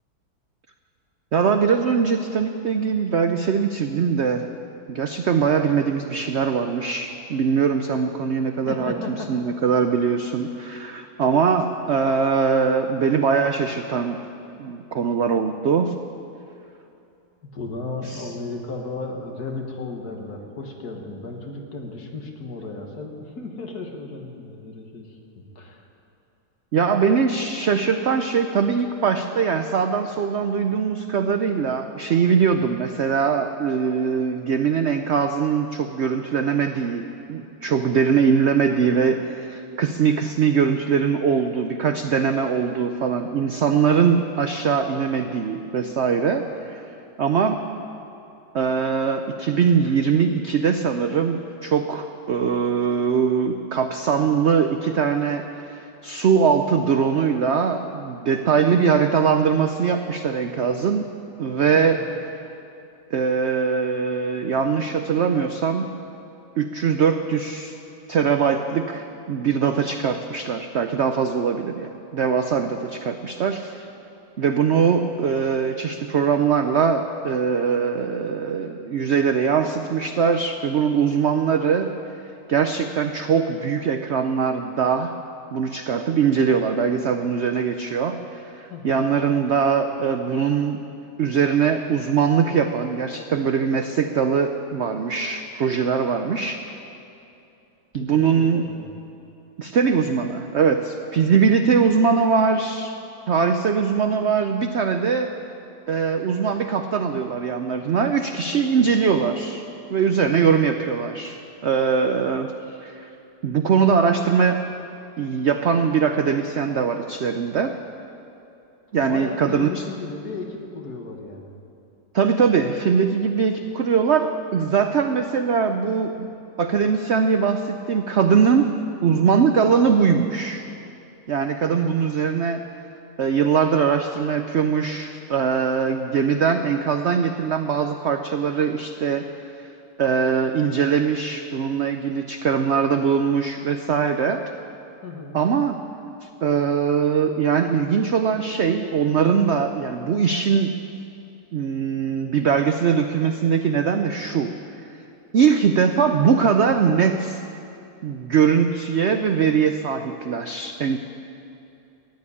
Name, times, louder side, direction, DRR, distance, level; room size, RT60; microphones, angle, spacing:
voice 1, 1.3-4.4 4.9-8.9 9.3-14.2 14.6-15.9 26.7-46.9 47.2-47.6 48.5-61.1 61.4-62.0 63.1-65.9 66.6-67.7 68.1-73.9 74.4-81.9 82.5-85.1 85.5-90.8 91.2-96.6 97.9-98.6 99.6-102.9 103.3-105.3 105.9-109.6 109.9-113.1 113.4-114.7 115.2-117.8 118.9-119.7 122.1-126.3 126.6-128.7 129.0-130.7 131.3-132.6 133.2-139.5 140.0-144.5 145.3-145.8 146.2-150.8 151.5-154.6 155.3-157.4 158.0-161.0, right 6 dB, 75° right, 7 dB, 0.6 m, -21 dB
voice 2, 8.7-9.4 17.4-25.9 61.7-62.1 88.7-89.1 97.9-98.9 108.4-108.9 110.1-110.6 119.0-121.5 145.0-145.4, left 3 dB, 60° left, 2 dB, 2.1 m, -35 dB
14.5 x 9.6 x 9.8 m, 2.8 s
omnidirectional pair, 1.9 m